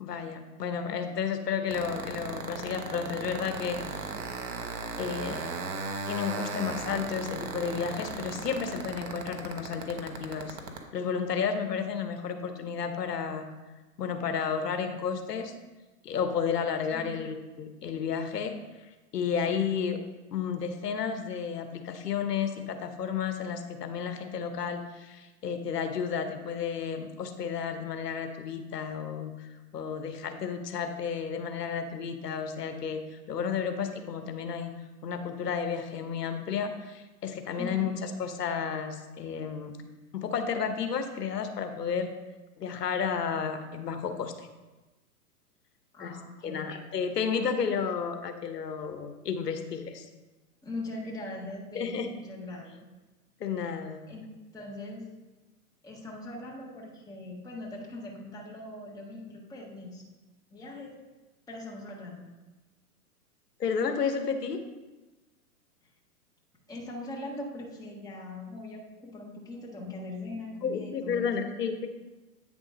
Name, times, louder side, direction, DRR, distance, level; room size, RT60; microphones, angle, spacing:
voice 1, 0.0-3.8 5.0-5.5 6.1-10.6 10.9-13.4 14.0-15.5 16.0-18.5 19.1-20.0 20.3-34.7 35.0-39.7 40.1-42.1 42.6-44.5 46.0-46.2 46.4-50.1 51.7-52.1 53.4-54.0 63.6-64.6 70.6-71.9, left 6 dB, 85° left, 7 dB, 1.0 m, -32 dB
sound 1, 1.7-10.8, right 5 dB, 65° right, 1.3 m, -36 dB
voice 2, 37.6-38.0 45.9-46.7 50.6-52.9 54.1-54.3 54.5-55.1 55.8-60.0 60.5-61.0 61.5-62.3 66.7-71.5, left 2 dB, 10° left, -4 dB, 1.3 m, -41 dB
8.8 x 3.7 x 5.0 m, 1.1 s
hypercardioid pair, 125°, 47 cm